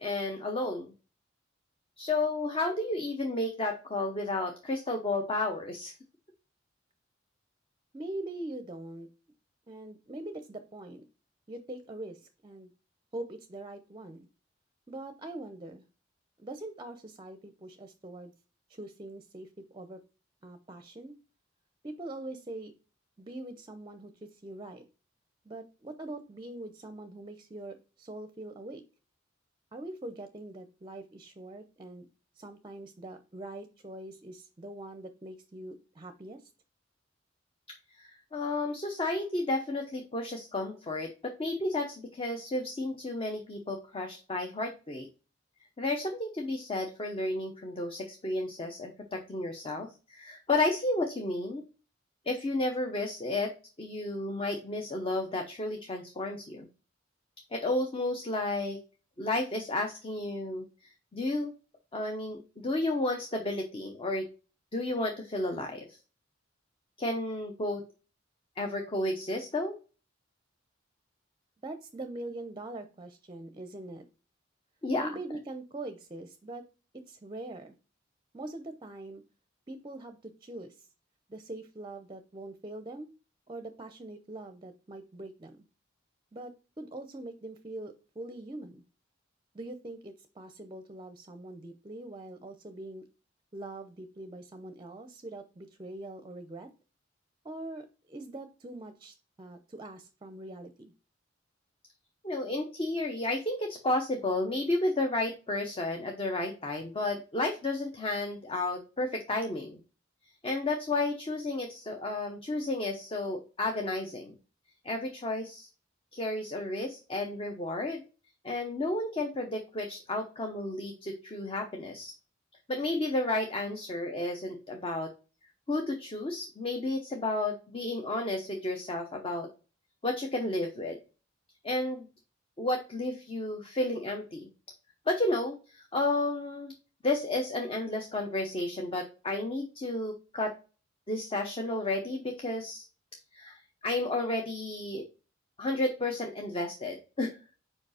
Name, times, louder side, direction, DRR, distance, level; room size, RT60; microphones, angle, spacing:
voice 1, 0.0-0.9 2.0-5.9 38.0-45.1 45.8-51.6 52.2-53.5 53.8-56.7 57.5-58.8 59.2-60.6 61.1-61.5 61.9-64.3 64.7-66.0 67.0-67.8 68.6-69.7 74.8-75.1 102.2-109.8 110.4-114.4 114.8-115.7 116.1-118.0 118.4-122.1 122.7-125.1 125.7-129.5 130.0-131.0 131.6-132.1 132.6-134.5 135.1-136.7 137.0-140.5 141.1-142.9 143.3-145.0 145.6-147.4, left 2 dB, 30° left, 4 dB, 0.8 m, -32 dB
voice 2, 7.9-9.1 9.7-11.1 11.5-12.7 13.1-14.3 14.9-15.8 16.4-18.3 18.7-20.0 20.4-21.1 21.8-22.7 23.2-24.8 25.4-28.8 29.7-32.1 32.3-36.5 71.6-74.1 75.0-76.6 76.9-77.7 78.3-79.2 79.7-80.9 81.3-83.1 83.5-85.6 86.3-88.8 89.5-93.0 93.5-96.7 97.4-100.9, right 2 dB, 25° right, 9 dB, 0.6 m, -43 dB
5.0 x 4.8 x 4.8 m, 0.34 s
head